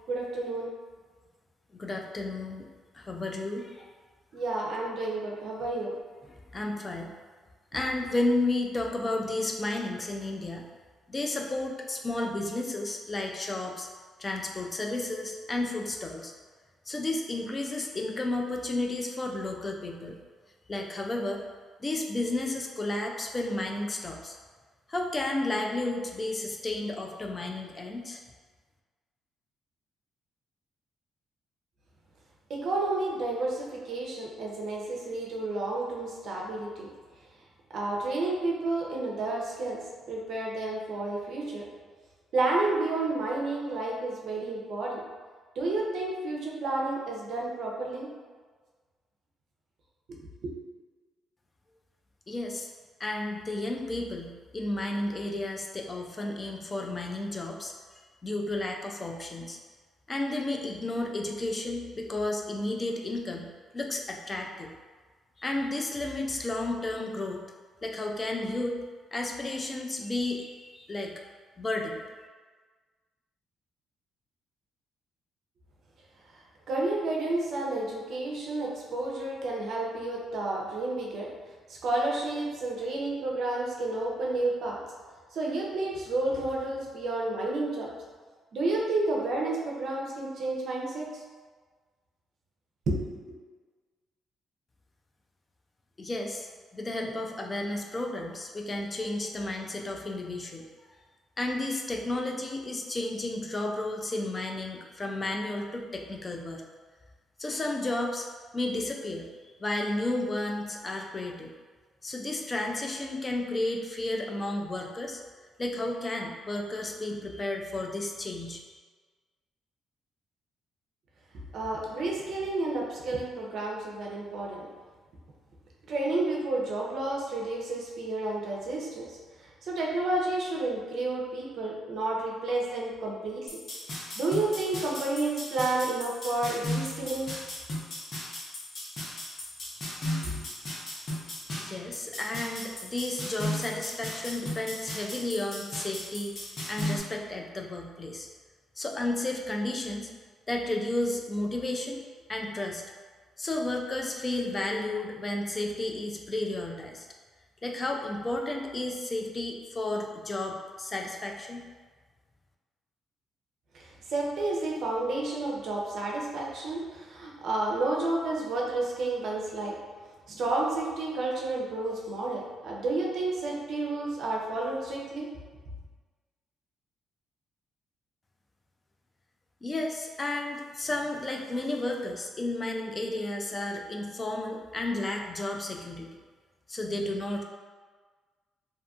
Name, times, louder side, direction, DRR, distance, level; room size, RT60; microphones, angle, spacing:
voice 1, 0.1-0.7 4.3-5.9 32.5-36.9 37.7-39.8 40.1-41.7 42.3-45.0 45.6-48.1 50.1-50.5 76.7-81.3 81.7-84.8 85.3-87.9 88.5-91.1 92.9-93.3 121.5-124.7 125.9-129.2 129.6-133.5 134.2-137.3 140.2-140.3 163.7-169.8 170.3-175.3, right 2 dB, 65° right, -2 dB, 0.5 m, -31 dB
voice 2, 1.7-2.7 2.9-3.9 6.5-7.1 7.7-10.7 11.1-13.9 14.2-16.3 16.9-20.2 20.7-21.4 21.8-24.4 24.9-28.2 52.3-52.7 53.0-57.7 58.2-59.6 60.1-64.7 65.4-67.4 67.8-68.8 69.1-71.1 71.6-72.0 96.0-100.6 101.4-106.6 107.4-108.3 108.5-109.3 109.6-111.5 112.0-115.2 115.6-118.6 141.6-148.3 148.8-150.1 150.5-152.0 152.3-152.8 153.4-157.1 157.6-161.6 179.6-186.2 186.7-187.4, left 2 dB, 25° left, 1 dB, 0.3 m, -32 dB
sound 1, 133.5-147.0, left 1 dB, 45° left, 0.7 m, -36 dB
2.6 x 2.4 x 2.3 m, 1.5 s
cardioid pair, 90°, 0 cm